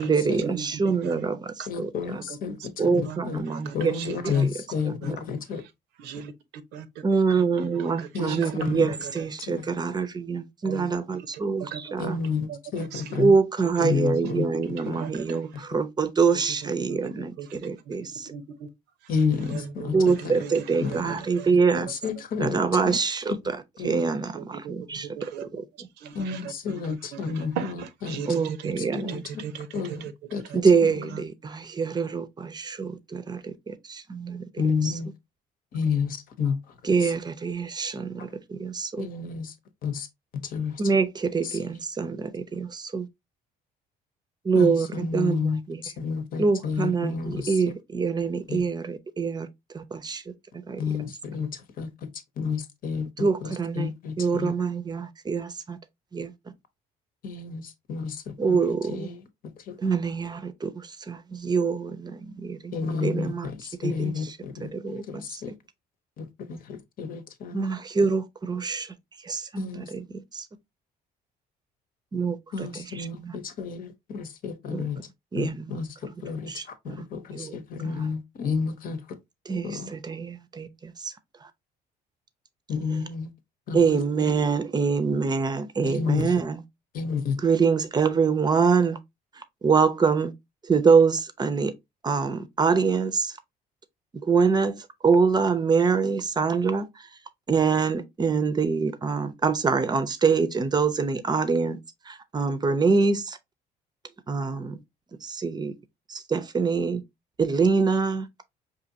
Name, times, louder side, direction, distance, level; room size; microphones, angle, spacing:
voice 1, 0.0-2.2 2.8-4.5 4.8-5.2 7.0-12.2 13.1-18.3 19.9-21.9 22.4-25.9 28.3-29.2 30.5-34.5 34.8-34.9 36.8-39.1 40.8-43.1 44.4-45.8 46.4-49.5 49.7-50.8 53.2-53.9 54.2-55.8 56.1-56.3 58.4-59.1 59.8-63.5 63.8-64.4 64.7-65.5 67.5-70.5 72.1-73.4 74.7-74.9 75.3-75.8 76.5-77.0 77.3-77.6 77.8-77.9 79.5-81.1 81.4-81.5 83.7-86.6 87.4-89.0 89.3-90.3 90.6-91.7 92.0-93.4 94.2-97.1 97.5-101.8 102.0-103.4 104.3-104.8 105.2-105.8 106.1-107.0 107.4-108.3, right 5 dB, 25° right, 0.6 m, -25 dB
voice 2, 1.7-3.5 3.7-5.6 8.1-8.9 9.5-9.7 12.0-13.3 13.8-14.5 14.8-15.0 15.5-15.6 19.1-20.3 20.8-21.1 21.9-23.0 23.8-24.0 26.1-28.2 28.9-29.4 29.7-30.0 30.3-30.6 34.6-35.1 35.7-36.7 37.0-37.1 39.0-39.5 39.8-40.1 40.3-40.8 41.4-41.6 44.5-47.6 48.5-48.6 50.8-52.1 52.4-54.5 57.2-59.8 62.7-65.5 66.2-67.7 68.0-68.1 69.6-69.9 72.5-75.0 75.3-79.0 79.5-79.9 82.7-83.3 83.7-84.3 85.8-86.3 86.9-87.4, left 5 dB, 55° left, 0.9 m, -31 dB
voice 3, 2.3-2.7 3.0-4.1 4.3-4.4 5.0-5.1 6.0-6.3 6.7-6.9 7.8-9.2 10.6-10.9 11.6-12.2 12.5-13.0 14.3-15.4 16.9-17.0 17.4-17.9 18.2-18.7 19.5-20.0 20.4-21.5 24.3-25.5 26.0-30.1 30.5-30.6, right 7 dB, 85° right, 0.7 m, -38 dB
5.0 x 2.8 x 2.7 m
cardioid pair, 110°, 17 cm